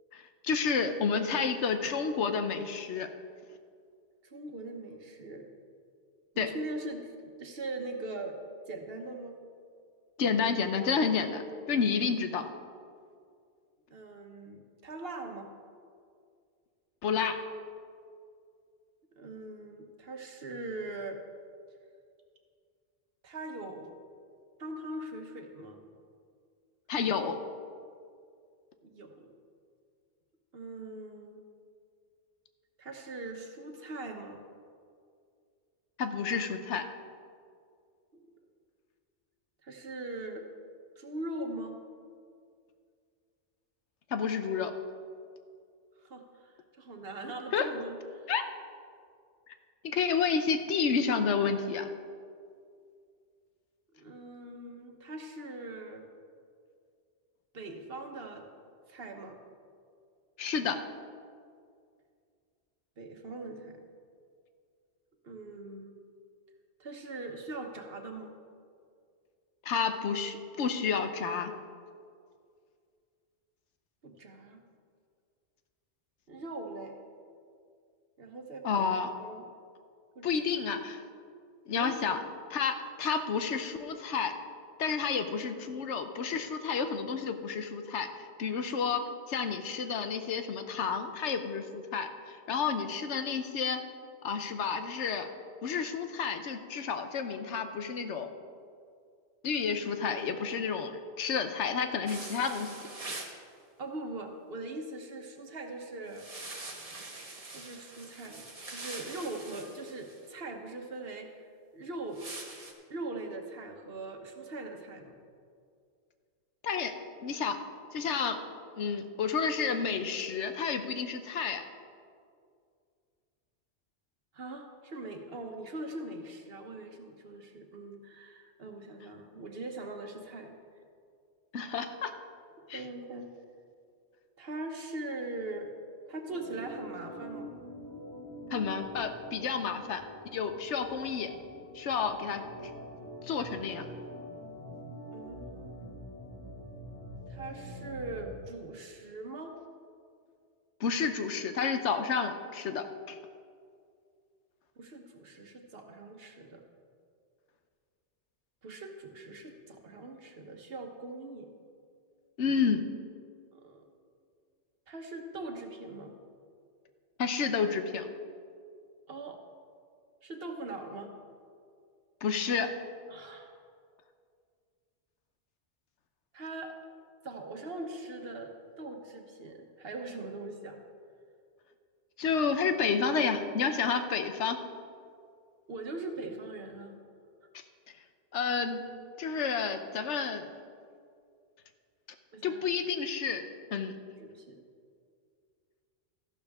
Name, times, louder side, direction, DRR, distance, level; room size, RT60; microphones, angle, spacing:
voice 1, 0.1-3.1 6.4-6.5 10.2-11.4 11.7-12.4 17.0-17.4 26.9-27.4 36.0-36.8 44.1-44.7 47.5-47.7 48.3-48.4 49.8-51.9 60.4-60.8 69.6-71.5 78.6-79.1 80.2-81.0 81.7-82.2 82.5-84.4 84.8-93.8 94.2-95.3 95.6-98.3 99.4-102.7 116.6-116.9 117.2-117.6 117.9-118.4 118.8-121.6 131.5-132.1 132.7-132.8 138.5-140.0 140.3-141.3 141.7-142.4 143.2-143.8 150.8-153.2 162.4-162.9 167.2-168.1 172.2-172.7 182.2-184.6 188.3-188.8 189.2-190.5 192.4-193.5 193.7-194.0, left 6 dB, 85° left, 8 dB, 1.1 m, -30 dB
voice 2, 4.2-5.5 6.3-8.4 8.7-9.4 13.9-15.5 19.2-21.2 23.2-24.0 24.6-25.8 28.8-29.3 30.5-31.4 32.8-34.4 39.6-40.4 41.0-41.7 46.0-48.3 53.9-56.0 57.5-58.4 58.9-59.4 63.0-63.8 65.2-65.9 66.8-68.3 74.0-74.6 76.3-77.0 78.2-78.9 79.2-79.5 80.1-80.3 81.7-82.0 103.8-106.3 107.5-108.4 108.7-112.2 112.9-115.1 124.3-130.5 132.7-133.3 134.4-135.7 136.1-137.5 145.1-145.9 147.3-149.6 154.8-156.6 158.6-161.5 163.5-163.8 164.9-166.1 169.1-169.4 170.2-171.1 173.1-173.6 176.3-176.7 177.2-180.8 183.1-183.2 185.7-187.0 192.3-192.6 194.2-194.6, right 2 dB, 60° right, 4 dB, 1.3 m, -41 dB
sound 1, 102.1-103.4 106.1-110.2 112.1-112.7, right 2 dB, 35° right, 1.2 m, -44 dB
Organ, 136.2-148.4, equal, 20° left, 2.3 m, -45 dB
13.5 x 11.5 x 3.5 m, 2.2 s
omnidirectional pair, 1.2 m